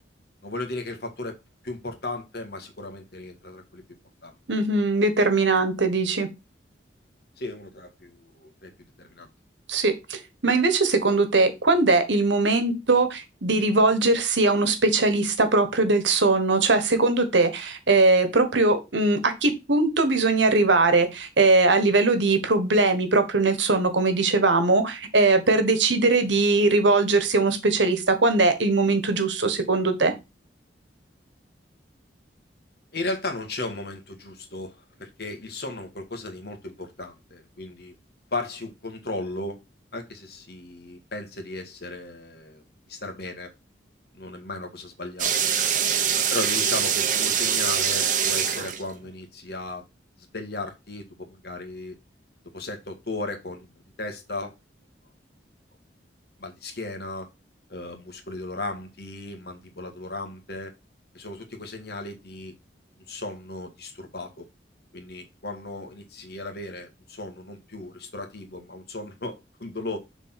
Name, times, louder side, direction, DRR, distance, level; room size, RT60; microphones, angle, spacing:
voice 1, 0.4-1.4 1.6-3.8 4.2-4.3 7.4-8.7 9.0-9.3 32.9-37.9 38.3-39.6 39.9-43.5 44.1-45.5 46.3-49.8 50.3-51.9 52.5-54.5 56.4-57.3 57.7-60.7 61.1-62.5 63.1-64.4 64.9-70.0, left 2 dB, 60° left, 5 dB, 1.6 m, -35 dB
voice 2, 4.5-6.3 9.7-30.1, right 3 dB, 85° right, 9 dB, 1.3 m, -21 dB
sound 1, 45.2-49.1, right 8 dB, 45° right, 0.8 m, -24 dB
6.7 x 3.6 x 5.8 m, 0.24 s
head